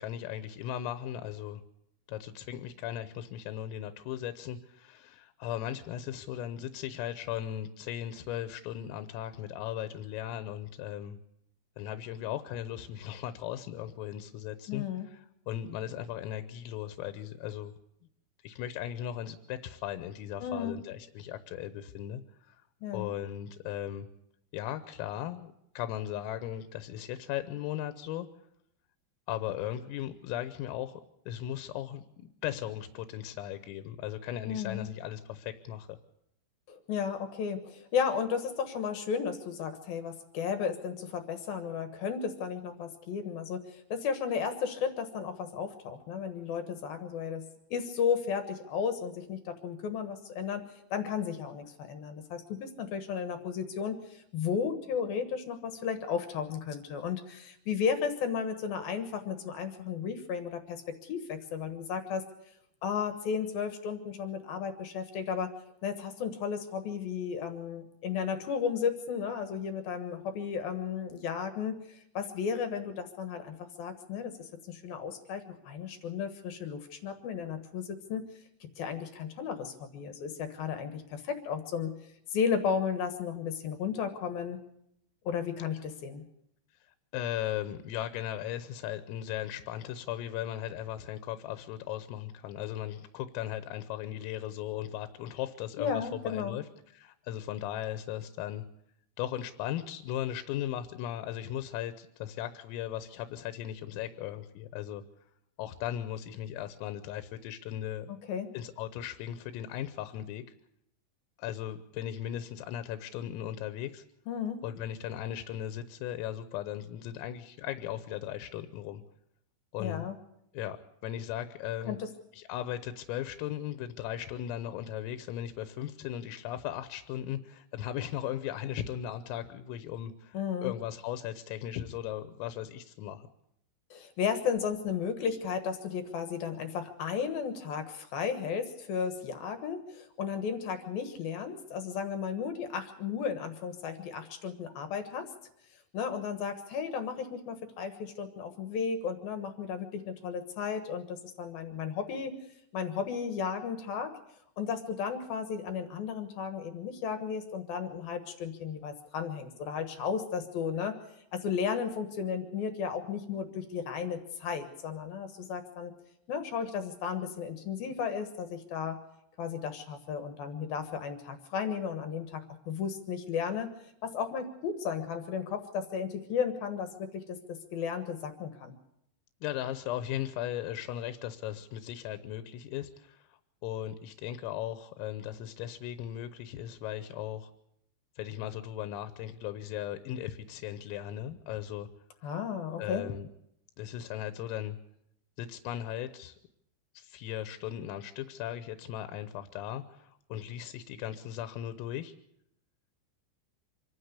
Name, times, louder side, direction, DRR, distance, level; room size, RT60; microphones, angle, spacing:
voice 1, 0.0-1.6 2.1-11.2 11.8-14.9 15.1-15.2 15.5-17.7 18.4-22.2 22.5-22.6 22.9-24.1 24.5-28.3 29.3-31.0 31.3-36.0 87.1-96.7 96.9-98.6 99.2-105.0 105.6-108.1 108.5-110.4 111.4-114.0 114.6-119.0 119.7-120.1 120.5-120.8 121.0-122.0 122.3-133.3 179.4-187.5 188.2-191.9 192.2-192.3 192.8-193.3 193.8-194.8 195.4-196.4 197.0-202.1, left 11 dB, 85° left, 10 dB, 3.6 m, -37 dB
voice 2, 14.7-15.1 20.4-20.8 22.8-23.1 34.5-34.9 36.7-47.4 47.7-50.6 50.9-62.3 62.8-65.5 65.8-78.3 78.6-84.6 85.2-86.2 95.8-96.6 108.2-108.5 114.3-114.6 119.8-120.2 121.9-122.1 130.3-130.7 133.9-145.3 145.9-152.4 152.7-154.1 154.6-161.0 161.3-165.9 166.3-169.0 169.4-173.7 174.0-178.8 192.2-193.1, left 7 dB, 65° left, 8 dB, 2.5 m, -34 dB
26.0 x 13.0 x 8.1 m, 0.77 s
omnidirectional pair, 5.9 m